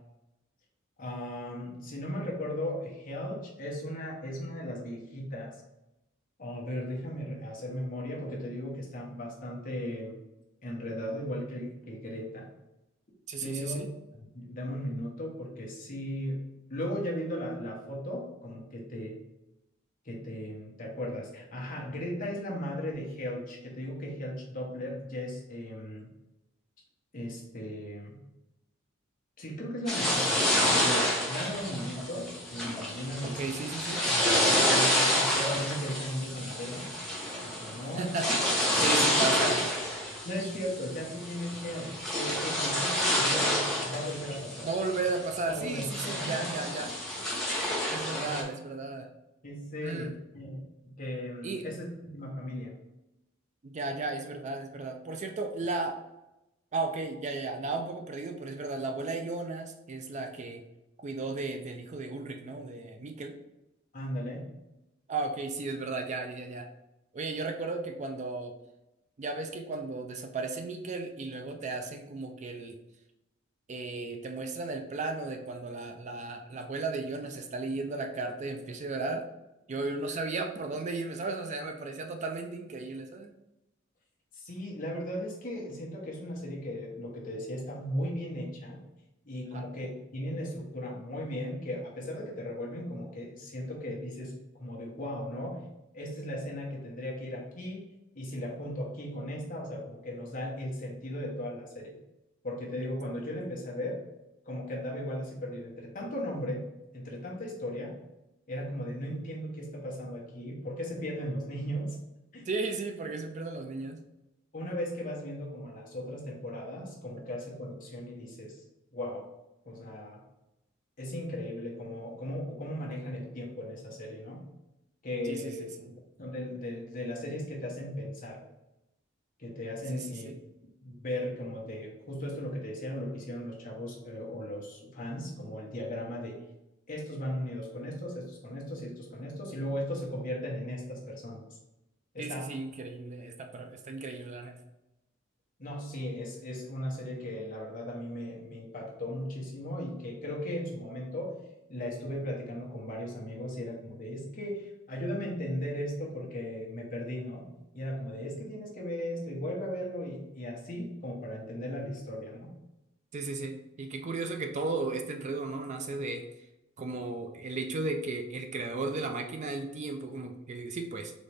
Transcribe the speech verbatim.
Am, si no mal recuerdo, Helge es una, es una de las viejitas. A ver, déjame re- hacer memoria porque te digo que está bastante enredado, igual que, el- que Greta. Sí, sí, sí, Pero sí. dame un minuto porque sí. Luego ya viendo la, la foto, como que te, que te, te acuerdas. Ajá, Greta es la madre de Helge, que te digo que Helge Doppler ya es, em, este, sí, creo que es la mamá de Greta. Dame un momento y una Ok, sí, sí, disculpa. sí. Probablemente le pongo mucho el pelo. Así no. Sí, sí pasa. No es cierto, ya sí tiene Helge. Va a volver a Va a pasar. volver a pasar. Va a Sí, volver a sí, sí, ya, pasar. ya, ya. Es verdad, es verdad. Dice Mm, que, que, mm, Y esa es mi última familia. ya, ya, es verdad, es verdad. Por cierto, la... Ah, ok, ya, ya, ya. Andaba un poco perdido, pero es verdad. La abuela de Jonas es la que cuidó de, del hijo de Ulrich, ¿no? De Mikkel. Ándale. Ah, ok, sí, es verdad, ya, ya, ya. Oye, yo recuerdo que cuando... Ya ves que cuando desaparece Mikkel y luego te hacen como que el... eh, te muestran el plano de cuando la, la, la abuela de Jonas está leyendo la carta y empieza a llorar. Yo no sabía por dónde irme, ¿sabes? O sea, me parecía totalmente increíble, ¿sabes? Sí, la verdad es que siento que es una serie que, lo que te decía, está muy bien hecha y como Ajá. que tienen la estructura muy bien, que a pesar de que te revuelven, como que siento que dices como de wow, ¿no? Esta es la escena que tendría que ir aquí y si la junto aquí con esta, o sea, como que nos da el sentido de toda la serie. Porque te digo, cuando yo la empecé a ver, como que andaba igual así perdido entre tanto nombre, entre tanta historia, era como de no entiendo qué está pasando aquí, por qué se pierden los niños. Sí, sí, porque se pierden los niños. Una vez que vas viendo como las otras temporadas, como que hace conexión y dices, wow, o sea, es increíble cómo, cómo, cómo manejan el tiempo en esa serie, ¿no? Sí, sí, Que sí, sí. son de, de- de las series que te hacen pensar, que te Sí, hacen sí, eh, sí. ver como de, justo esto lo que te decían, lo que hicieron los chavos eh, o los fans, como el diagrama de estos van unidos con estos, estos con estos y estos con estos, y luego estos se convierten en estas personas. Sí, sí, Está. sí, increíble. Está, per- está increíble, la neta. No, sí, es, es una serie que la verdad a mí me, me impactó muchísimo y que creo que en su momento la estuve platicando con varios amigos y era como de, es que ayúdame a entender esto porque me perdí, ¿no? Y era como de, es que tienes que ver esto y vuelve a verlo y, y así como para entender la historia, ¿no? Sí, sí, sí. Y qué curioso que todo este enredo, ¿no? Nace de como el hecho de que el creador de la máquina del tiempo, como que sí, pues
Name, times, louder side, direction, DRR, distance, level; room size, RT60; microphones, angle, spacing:
voice 1, 1.0-5.6 6.4-10.2 10.6-12.5 13.4-13.8 14.2-16.4 16.7-19.2 20.0-26.1 27.1-28.2 29.4-30.4 30.7-33.6 34.7-36.9 37.4-38.1 39.0-39.1 40.2-44.7 45.4-46.5 47.6-48.3 49.4-52.7 63.9-64.5 84.3-88.8 89.3-95.6 95.9-97.8 98.1-102.0 102.4-104.0 104.5-106.6 106.9-107.9 108.5-112.0 112.3-112.4 114.5-118.6 118.9-119.3 119.6-120.2 121.0-124.4 125.0-128.4 129.4-130.3 130.8-136.4 136.9-141.4 142.1-142.5 145.6-151.3 151.7-157.5 157.7-162.5, left 1 dB, 40° left, -2 dB, 1.1 m, -37 dB
voice 2, 13.3-13.9 33.2-34.0 37.9-39.7 44.6-46.9 47.9-49.1 49.8-50.1 51.4-51.7 53.6-56.0 56.7-60.6 61.0-63.4 65.1-66.7 67.1-68.5 69.2-72.8 73.7-79.3 79.7-83.3 89.5-89.7 112.5-114.0 125.2-125.9 129.9-130.4 142.2-144.6 163.1-166.4 166.8-171.1, right 3 dB, 35° right, 5 dB, 0.4 m, -35 dB
sound 1, 29.9-48.4, left 1 dB, ahead, 1.1 m, -29 dB
4.0 x 3.7 x 3.4 m, 0.92 s
head